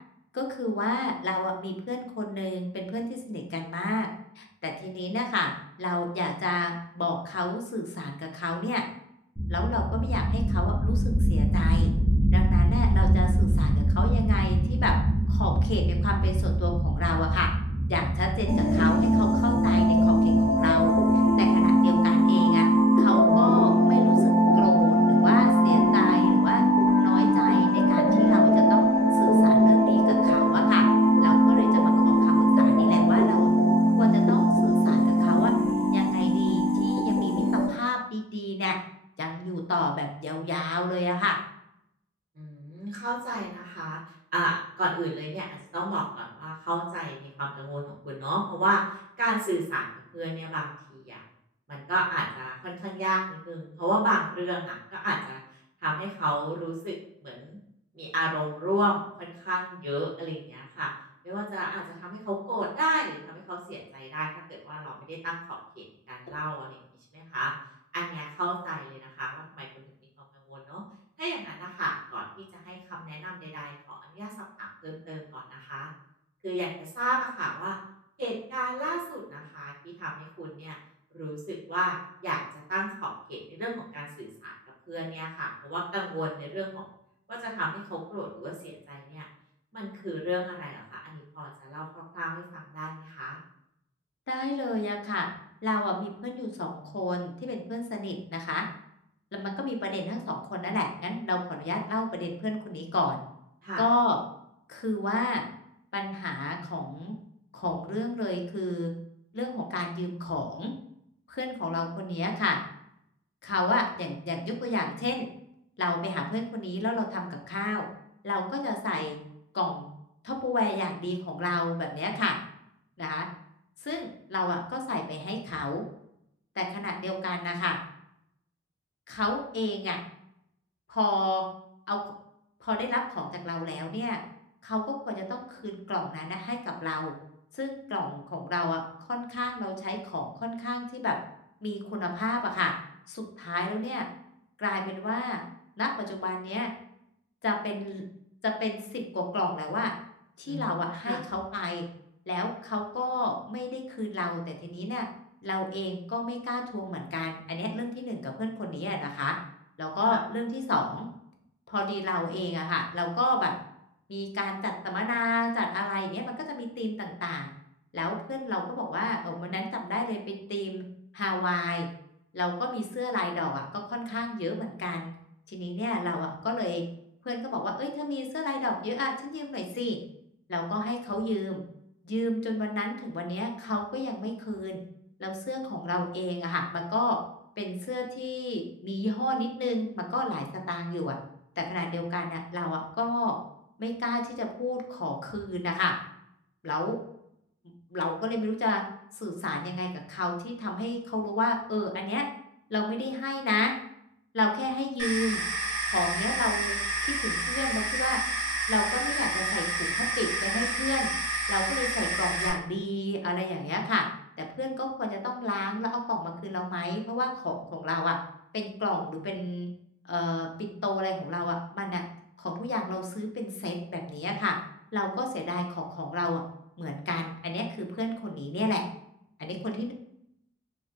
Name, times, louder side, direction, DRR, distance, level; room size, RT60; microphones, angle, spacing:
voice 1, 0.3-4.1 4.4-5.5 5.8-8.8 9.5-11.0 11.3-11.9 12.3-14.9 15.3-17.5 17.9-20.9 21.4-22.7 23.0-26.6 27.0-30.8 31.2-33.5 34.0-35.5 35.9-38.7 39.2-41.4 94.3-95.3 95.6-98.6 99.3-103.2 103.8-104.2 104.7-105.4 105.9-107.1 107.5-108.9 109.3-110.7 111.3-112.6 113.4-115.3 115.8-117.9 118.2-119.2 119.5-119.9 120.2-122.3 123.0-123.3 123.8-125.8 126.6-127.8 129.1-130.0 130.9-131.4 131.9-132.0 132.6-134.2 134.6-137.1 137.5-138.8 139.1-141.1 141.6-142.7 143.1-144.1 144.6-145.4 145.8-146.7 147.4-148.0 148.4-149.9 150.4-151.9 152.3-155.1 155.4-159.3 159.8-161.1 161.7-163.5 164.1-167.5 167.9-170.8 171.1-171.9 172.3-175.1 175.5-176.8 177.2-180.0 180.5-181.6 182.0-184.8 185.2-187.2 187.6-191.2 191.6-193.4 193.8-195.9 196.6-197.0 197.9-198.8 199.2-202.2 202.7-203.7 204.3-205.4 205.8-206.7 207.0-208.2 208.7-211.1 211.5-214.0 214.4-218.2 218.5-219.7 220.0-222.0 222.4-224.6 224.9-226.4 226.8-228.8 229.4-229.9, left 2 dB, 60° left, 3 dB, 0.5 m, -31 dB
sound 1, 9.4-21.7, right 1 dB, ahead, 0.5 m, -25 dB
sound 2, 18.5-37.7, equal, 35° left, 0.8 m, -20 dB
voice 2, 42.4-44.0 44.3-49.9 50.1-51.2 51.7-55.4 55.8-57.6 57.9-60.9 61.2-66.8 67.1-67.5 67.9-69.7 70.5-70.8 71.2-74.3 74.6-75.9 76.4-77.8 78.2-79.7 80.0-80.8 81.1-82.4 82.7-84.5 84.9-86.8 87.3-89.2 89.7-93.4 103.6-103.8 150.5-151.2 160.0-160.2, right 1 dB, 50° right, -4 dB, 0.8 m, -32 dB
sound 3, 205.0-212.5, right 2 dB, 90° right, 1.0 m, -30 dB
3.5 x 2.1 x 2.5 m, 0.73 s
head